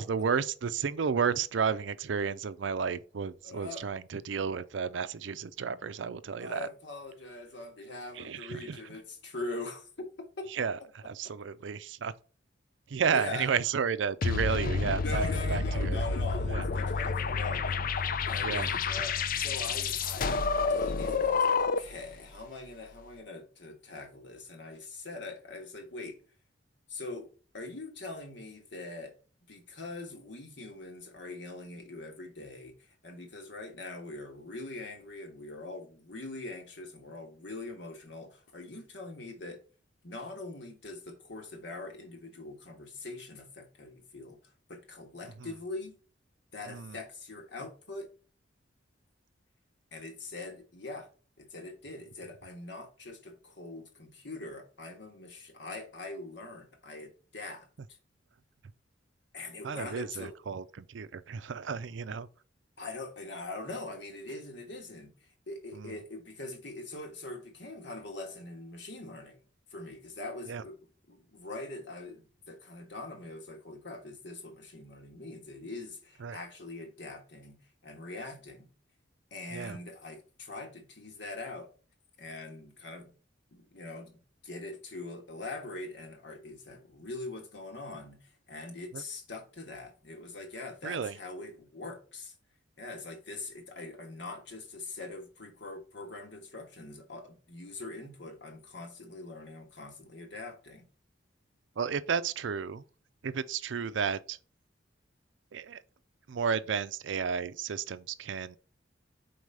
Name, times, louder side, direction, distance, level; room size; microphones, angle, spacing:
voice 1, 0.0-6.7 8.1-8.8 10.5-10.8 11.0-12.1 12.9-16.0 16.5-16.7 18.4-18.7 45.4-45.5 46.7-47.0 59.6-62.3 65.7-65.9 70.5-70.6 76.2-76.4 79.5-79.8 88.9-89.0 90.8-91.2 101.8-102.8 103.2-104.4 105.5-105.8 106.3-108.6, right 6 dB, 70° right, 0.5 m, -32 dB
voice 2, 3.4-3.9 6.4-10.5 13.1-13.5 15.0-17.8 18.2-26.2 26.9-27.3 27.5-29.1 29.5-39.6 40.0-44.4 44.7-45.9 46.5-48.1 49.9-51.1 51.4-58.0 59.3-60.3 62.8-65.1 65.5-69.4 69.7-70.8 71.1-78.7 79.3-81.7 82.2-83.1 83.5-92.3 92.8-100.9, left 2 dB, 65° left, 1.6 m, -42 dB
sound 1, 14.2-22.0, left 4 dB, 50° left, 0.5 m, -29 dB
4.8 x 4.2 x 5.4 m
head